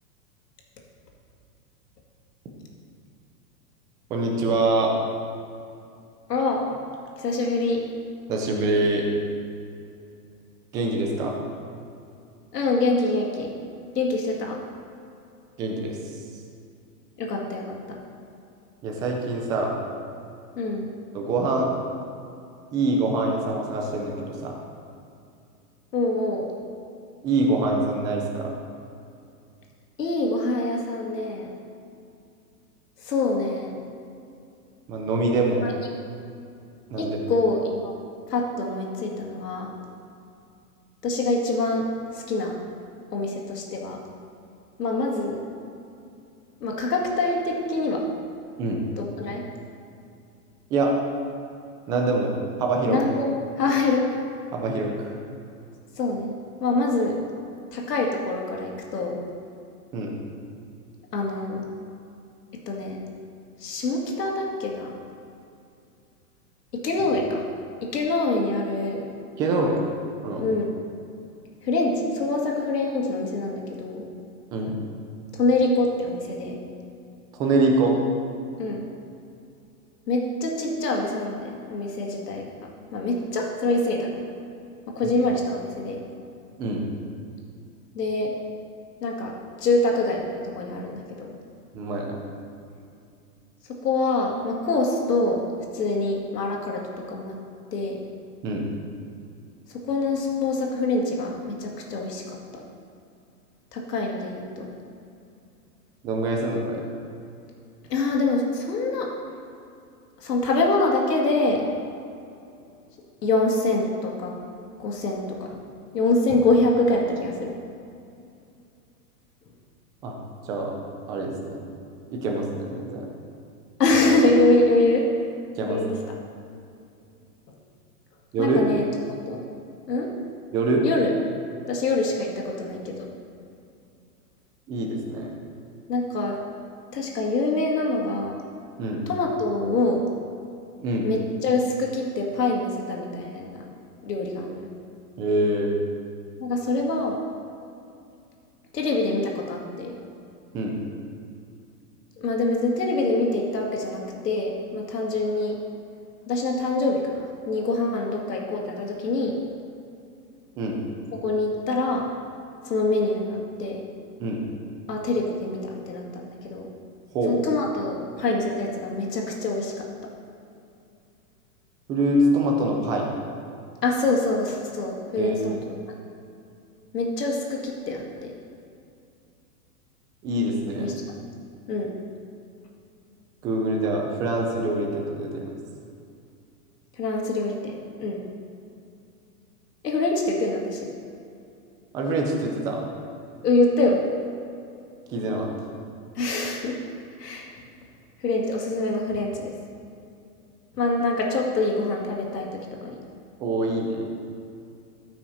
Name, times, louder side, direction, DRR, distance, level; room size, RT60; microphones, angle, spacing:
voice 1, 4.1-4.9 8.3-9.0 10.7-11.3 15.6-16.0 18.8-19.8 21.1-21.7 22.7-24.6 27.2-28.5 34.9-35.6 36.9-37.2 48.6-48.8 50.7-50.9 51.9-52.3 52.6-53.0 54.5-55.1 59.9-60.1 69.4-69.8 70.2-70.4 74.5-74.8 77.4-78.0 85.0-85.1 86.6-86.9 91.7-92.2 98.4-98.6 106.0-106.8 120.0-120.1 120.4-120.7 121.1-121.6 122.1-123.1 125.5-125.8 128.3-128.6 130.5-130.8 134.7-135.3 138.8-139.0 140.8-141.1 145.2-145.7 150.5-150.8 160.6-160.8 164.2-164.4 167.1-167.4 171.9-173.1 175.2-175.3 180.2-180.9 183.4-185.5 191.9-192.8 195.1-195.5 203.4-204.0, right 2 dB, 10° right, 1 dB, 0.3 m, -24 dB
voice 2, 6.3-6.6 7.2-7.8 12.5-13.5 14.0-14.6 17.2-18.0 20.6-20.9 25.9-26.5 30.0-31.5 33.0-33.8 35.6-35.7 37.0-37.9 38.3-39.7 41.0-41.8 42.1-42.5 43.1-44.0 44.8-45.4 46.6-48.0 49.0-49.4 52.9-54.0 56.0-56.3 56.6-57.2 57.7-59.2 61.1-61.6 62.7-63.0 63.6-64.9 66.8-67.4 67.9-69.0 70.4-70.7 71.6-74.0 75.4-76.6 78.6-78.8 80.1-82.4 82.9-84.2 85.0-86.0 87.9-88.3 89.0-91.3 93.8-95.4 95.7-96.8 97.1-97.3 97.7-98.0 99.9-102.6 103.7-104.7 107.9-109.1 110.2-111.7 113.2-114.3 114.8-115.5 115.9-117.5 123.8-125.0 125.7-125.9 128.4-129.4 129.9-130.1 130.8-131.1 131.7-133.1 135.9-136.4 136.9-138.3 139.1-140.0 141.0-143.6 144.0-144.7 146.4-147.2 148.7-149.9 152.2-155.6 156.3-159.3 161.2-162.0 162.7-163.8 164.9-166.7 167.3-169.7 173.8-175.7 176.9-178.3 180.8-180.9 181.7-181.9 187.0-187.7 188.0-188.2 189.8-190.9 193.4-194.0 196.2-196.8 197.2-197.5 198.2-199.5 200.7-203.0, left 2 dB, 85° left, 0 dB, 2.2 m, -25 dB
13.5 x 5.8 x 4.1 m, 2.5 s
hypercardioid pair, 140°, 47 cm